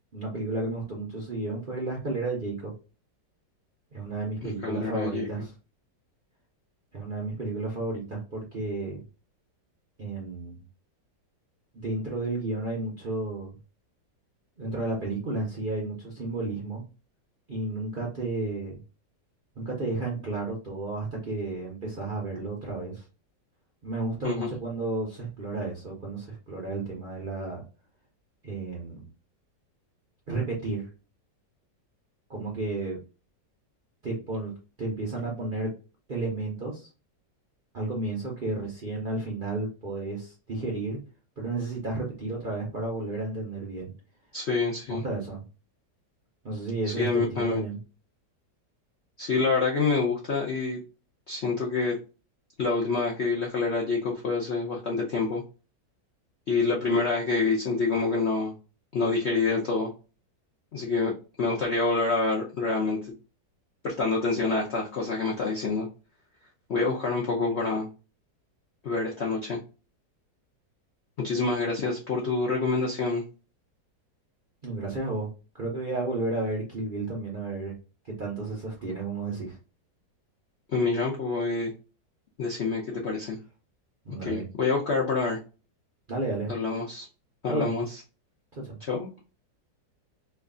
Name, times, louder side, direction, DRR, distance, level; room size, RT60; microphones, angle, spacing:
voice 1, 0.1-2.7 3.9-5.5 6.9-9.0 10.0-10.6 11.7-13.6 14.6-16.8 17.5-18.8 19.6-23.0 23.8-27.6 28.4-29.1 30.3-30.9 32.3-33.0 34.0-34.5 34.8-35.7 36.1-36.9 37.7-41.0 41.4-43.9 44.9-45.4 46.4-47.8 74.6-75.3 75.5-77.7 78.0-79.6 84.0-84.4 86.1-86.5 87.5-87.9 88.5-88.7, right 2 dB, 50° right, -2 dB, 0.6 m, -32 dB
voice 2, 4.4-5.3 24.2-24.5 44.3-45.0 46.9-47.6 49.2-50.8 51.3-52.0 52.6-55.4 56.5-58.5 58.9-59.9 60.7-61.1 61.4-63.0 63.8-65.9 66.7-67.9 68.8-69.6 71.2-73.2 80.7-81.7 82.4-83.4 84.2-85.4 86.5-87.1 87.4-87.8 88.8-89.1, left 3 dB, 65° left, -2 dB, 0.6 m, -27 dB
3.1 x 2.4 x 3.7 m, 0.33 s
omnidirectional pair, 2.0 m